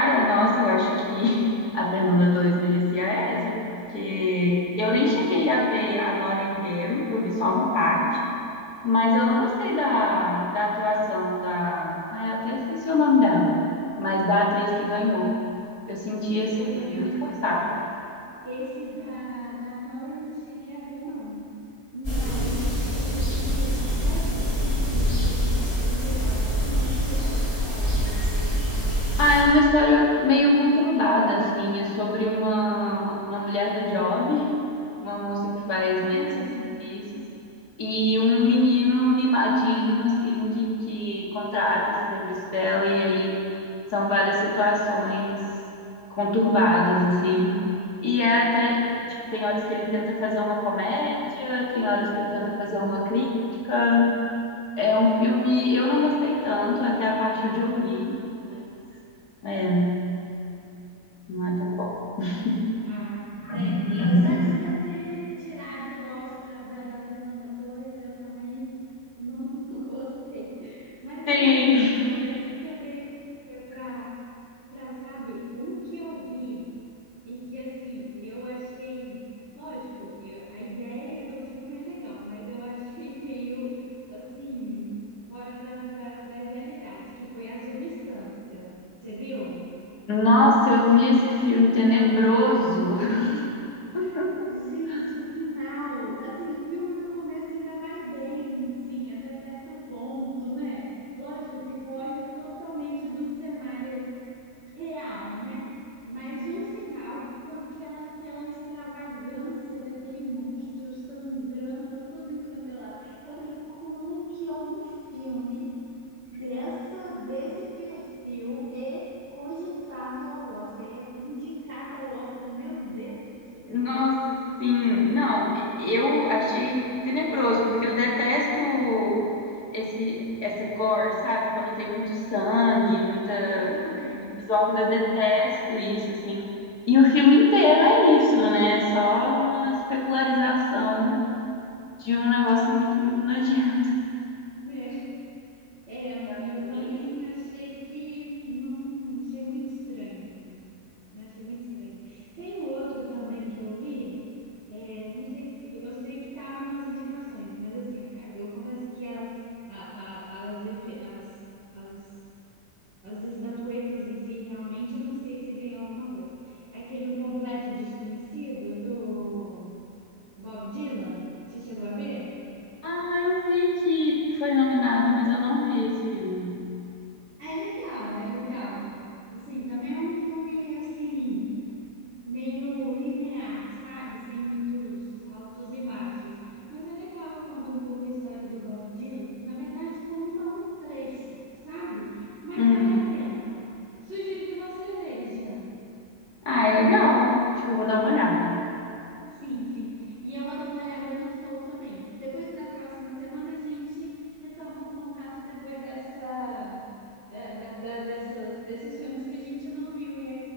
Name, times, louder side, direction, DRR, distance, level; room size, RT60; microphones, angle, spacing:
voice 1, 0.0-1.5 1.7-8.0 8.8-13.6 14.0-15.3 15.9-16.5 16.8-17.1 17.4-17.7 29.2-34.5 35.0-36.3 36.8-37.1 37.8-43.4 43.9-45.5 46.1-47.6 48.0-53.3 53.6-54.0 54.8-58.1 58.4-58.6 59.4-59.9 61.3-62.6 63.5-64.5 71.3-72.3 90.1-93.3 93.9-94.5 123.7-124.2 124.6-129.3 129.7-133.7 134.5-136.5 136.9-141.2 142.0-143.9 146.3-146.4 146.8-147.0 172.8-176.5 192.6-193.0 196.5-198.6, left 2 dB, 75° left, -3 dB, 2.6 m, -23 dB
voice 2, 7.7-8.2 16.3-17.7 18.4-21.5 21.9-28.3 36.0-36.7 62.8-68.9 69.2-73.1 73.4-74.2 74.7-76.7 77.2-85.0 85.3-89.7 92.9-93.5 93.9-94.2 94.5-104.1 104.7-105.7 106.0-115.7 116.3-123.2 123.5-123.7 124.0-124.1 133.4-135.4 144.6-145.2 145.9-150.6 151.1-154.3 154.7-161.3 161.7-162.1 163.0-169.8 170.4-172.4 177.4-181.6 182.2-193.7 194.0-195.8 199.4-206.9 207.3-210.4, equal, 45° right, -13 dB, 3.7 m, -35 dB
sound 1, 22.0-29.4, equal, 20° left, 3.4 m, -25 dB
17.0 x 10.5 x 3.9 m, 2.7 s
omnidirectional pair, 1.7 m